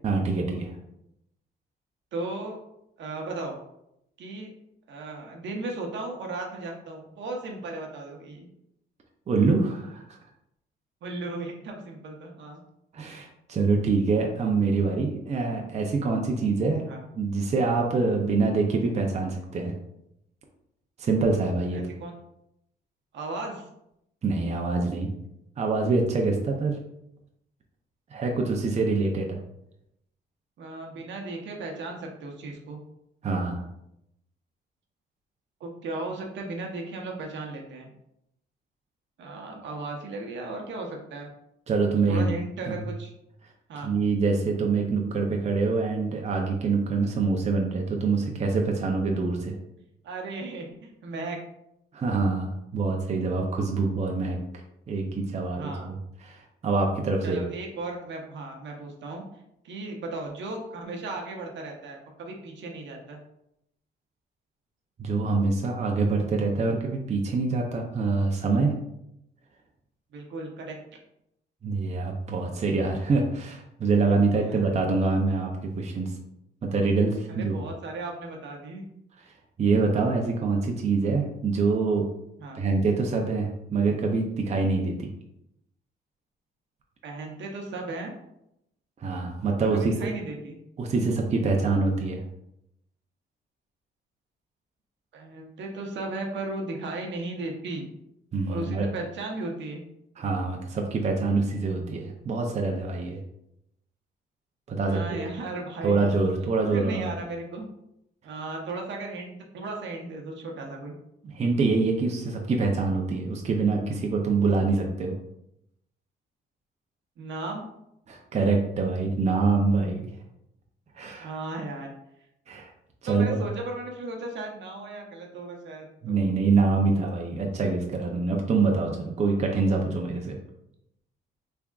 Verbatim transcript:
हाँ ठीक है ठीक है। तो अ, बताओ कि अ, दिन में सोता हूँ और रात में जागता हूँ, बहुत सिंपल है, बता दोगे ये। उल्लू। उल्लू, एकदम सिंपल था, हाँ। चलो ठीक है, अब मेरी बारी। अ, ऐसी कौन सी चीज़ है हाँ, जिसे आप बिना देखे भी पहचान सकते हैं? सिंपल सा है भाई ये तो। ऐसी कौन, आवाज। नहीं, आवाज़ नहीं। आवाज़ भी अच्छा गेस था, पर है कुछ उसी से रिलेटेड। अ, बिना देखे पहचान सकते उस चीज को। हाँ। तो क्या हो सकता है बिना देखे हम लोग पहचान लेते हैं? अ, आवाज ही लग रही है यार, और क्या हो सकता है? चलो तुम्हें थोड़ा हिंट हिंट देता अगर हूँ कुछ। हाँ। कि जैसे तुम एक नुक्कड़ पे खड़े हो एंड आगे के नुक्कड़ में समोसे बन रहे हैं, तो तुम उसे कैसे पहचानोगे दूर से? अरे महक। हाँ बहुत सही जवाब, खुशबू और महक। एक ही जवाब है, हाँ। चलो। अब आपकी तरफ से। चलो एक और मैं, हाँ मैं पूछता हूँ कि बताओ, जो हमेशा आगे बढ़ता रहता है और कभी पीछे नहीं जाता। जो हमेशा आगे बढ़ते रहता है और कभी पीछे नहीं जाता, अ, समय। बिल्कुल करेक्ट। ये आप बहुत सही यार। मुझे लगा नहीं था इतने बता दूंगा मैं मैं आपके क्वेश्चंस, मतलब रिडल्स अरे जो। बहुत सारे आपने बता दिए। ये बताओ, ऐसी कौन सी चीज़ है जो हाँ। पहनते तो सब हैं मगर कभी दिखाई नहीं देती? पहनते तो सब हैं, हाँ पर मतलब कभी उसी से, दिखाई नहीं देती। उसी से सबकी पहचान होती है। पहनते तो सब है पर वो दिखाई नहीं देती, और हम्म, उसी से और पहचान भी होती है। हाँ मतलब सबकी पहचान उसी से होती है, बहुत सरल है भाई ये। बता हाँ सकते हो? यार थोड़ा भाई, जोर, थोड़ा जोर नहीं आ लगाओ। रहा मेरे को। आ, थोड़ा सा अगर हिंट, थोड़ा सा हिंट दे दो, छोटा सा कोई। हिंट यही है कि उससे सबकी पहचान होती है, उसके बिना किसी को तुम बुला नहीं सकते हो। नाम। करेक्ट भाई, नाम भाई। हाँ यार। तो मैंने चलो। सोचा, पर मैंने फिर सोचा शायद ना हो या गलत होगा शायद, नहीं तो। नहीं, नाम ही था भाई, अच्छा गेस करा तुमने। अब तुम बताओ, चलो कोई कठिन सा पूछो मेरे से।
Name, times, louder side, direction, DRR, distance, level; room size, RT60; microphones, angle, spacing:
voice 1, 0.0-0.8 9.3-10.2 12.9-16.8 17.2-19.7 21.0-21.8 24.2-25.1 25.6-26.8 28.1-29.4 33.2-33.6 41.7-42.3 42.7-42.9 43.8-49.6 51.9-55.9 56.2-57.4 65.0-68.7 71.6-76.1 76.6-77.5 79.6-82.1 82.5-85.1 89.0-89.9 90.8-92.2 98.3-98.9 100.2-103.2 104.7-105.2 105.8-107.2 111.3-115.2 118.1-120.1 121.0-121.3 122.5-122.7 123.0-123.4 126.0-130.4, right 4 dB, 35° right, 1 dB, 0.5 m, -25 dB
voice 2, 2.1-2.6 3.0-3.6 4.2-4.5 4.9-8.5 11.0-12.6 16.8-17.0 21.7-22.1 23.1-23.6 30.6-32.8 35.6-37.9 39.2-41.3 42.1-43.1 43.7-43.9 50.0-51.4 55.5-55.9 57.2-59.2 59.6-63.2 70.1-70.8 74.5-74.8 77.4-78.9 82.4-82.6 87.0-88.1 89.6-90.6 95.1-97.9 98.5-99.8 104.8-106.0 106.7-107.7 108.2-110.9 117.2-117.7 121.2-121.9 123.1-126.2, right 2 dB, 65° right, 1 dB, 0.8 m, -35 dB
3.5 x 3.4 x 2.3 m, 0.80 s
cardioid pair, 90°, 20 cm